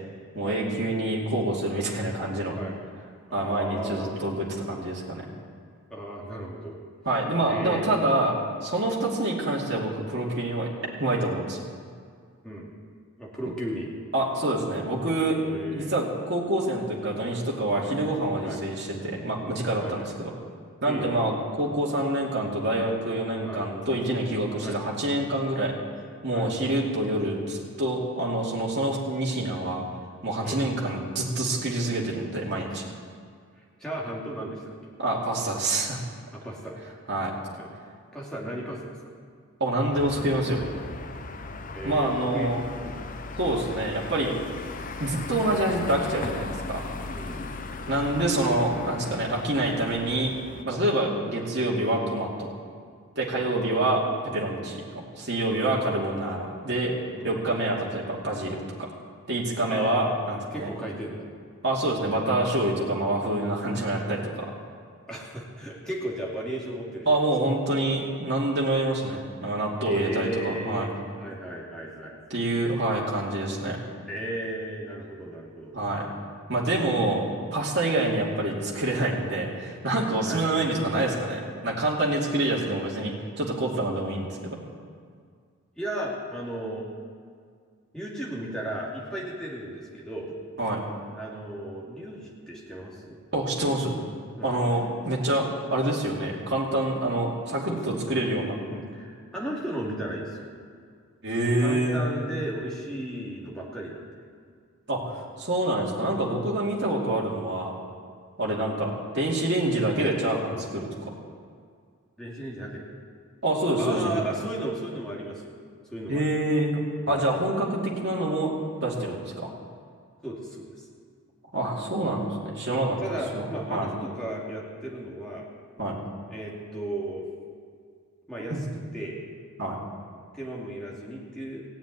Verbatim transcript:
もう永久に交互するみたいな感じの、はい。あ毎日ずっと送ってた感じですかね。ああ、なるほど。はい。で、まあ、でもただ、そのふたつに関しては僕、プロ級にうまい、うまいと思うんですよ。うん。あ、プロ級に。あ、そうですね。僕、え実は高校生の時から土日とかは昼ご飯は自炊してて、まあ、うちからだったんですけど、なんでまあ、高校さんねんかんと大学よねんかんといちねん休学してたはちねんかんぐらい、もう昼と夜ずっと、あの、その、そのに品は、もうはちねんかんずっと作り続けてるんで、毎日。チャーハンと何でしたっけ？あ、パスタです。あ、パスタ。はい。パスタ何パスタですか？あ、何でも作りますよ。まあ、あの、そうですね。やっぱり、ずっと同じ味って飽きちゃうじゃないですか。なんで、その、なんですかね、飽きないために、まあ、例えば月曜日はトマト。で、火曜日はペペロンチーノ。水曜日はカルボナーラ。で、よっかめは例えばバジルとか。で、いつかめは、なんですかね。結構書いてる。あ、そうですね。バター醤油とか、まあ、和風な感じもやったりとか。結構じゃあバリエーション持ってる。あ、もう本当に何でもやりますね。あの納豆入れたりとか。はい。はいはいはいはい。っていう、はい、感じですね。えー、なるほどなるほど。はい。まあでも、パスタ以外にやっぱり作れないんで、なんかおすすめのメニューとかないですかね。なんか簡単に作れるやつでも別に、ちょっと凝ったのでもいいんですけど。いや、あの、YouTube 見たらいっぱい出てるんですけど、はあの、リュウジって知ってます？い。あ、知ってます。あの、めっちゃ、あれですよね。簡単、あの、サクッと作れるような。あの人のを見たらいいですよ。簡え単で美味しいのばっかりなんで。あ、そうなんですか。なんか僕が見たことあるのは、あれなんか、電子レンジだけでチャーハン作るとか。電子レンジだけ。あ、そうです、そうです。ああ、そういうの、そういうのもありますよ。そういうのもあります。ええあ、じゃあ本格的なのも出してるんですか？そうです、そうです。あ、そうなんですね。知らなかったたですよ。だ、まあ、あの人はがやってるのは、い。はえーっと、まあ、安くて、い。は手間もいらずにっていう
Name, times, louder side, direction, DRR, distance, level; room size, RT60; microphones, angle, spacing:
voice 1, 0.3-2.5 3.3-5.3 7.1-10.7 11.0-11.6 14.1-15.4 15.7-20.3 20.8-25.7 26.2-29.8 30.2-32.9 35.0-36.0 37.1-37.3 39.6-40.6 41.8-42.6 43.4-44.3 45.0-46.8 47.9-50.3 50.6-52.5 53.2-54.0 54.3-54.8 55.1-56.9 57.2-58.9 59.3-60.7 61.6-64.5 67.1-70.9 72.3-73.8 75.7-76.1 76.5-77.2 77.5-84.6 90.6-90.8 93.3-93.9 94.4-98.6 101.2-102.0 104.9-107.8 108.4-110.9 113.4-114.1 116.1-116.7 117.1-118.5 118.8-119.5 121.5-123.0 123.3-123.4 123.7-123.9 125.8-126.0 128.5-128.6 129.6-129.8, right 1 dB, 50° right, -4 dB, 2.6 m, -26 dB
voice 2, 3.3-4.1 5.9-6.8 7.5-7.8 12.4-12.7 13.2-13.9 15.4-15.9 18.4-18.6 19.8-20.1 20.8-21.3 23.4-23.7 24.6-24.8 26.3-26.5 28.7-28.8 30.4-30.6 32.7-32.8 33.8-34.9 36.3-36.8 37.6-37.7 38.1-38.9 41.7-42.5 42.8-43.1 47.1-47.5 48.4-48.8 50.7-50.8 53.3-53.5 54.6-54.7 56.3-56.4 57.1-57.3 59.7-60.0 60.5-61.3 65.1-67.1 69.8-70.9 71.2-72.2 74.1-75.8 80.3-80.6 85.8-86.9 87.9-90.4 91.1-93.2 94.4-94.5 96.7-96.9 97.6-98.2 98.7-100.5 101.6-104.1 112.2-112.9 113.8-115.5 115.9-116.4 117.1-117.3 119.0-119.2 120.2-120.9 123.0-125.5 126.3-127.2 128.3-129.2 130.3-131.6, right 1 dB, 5° left, -4 dB, 2.4 m, -35 dB
sound 1, 39.9-50.6, left 3 dB, 35° left, 0.6 m, -37 dB
17.0 x 7.3 x 9.4 m, 2.1 s
head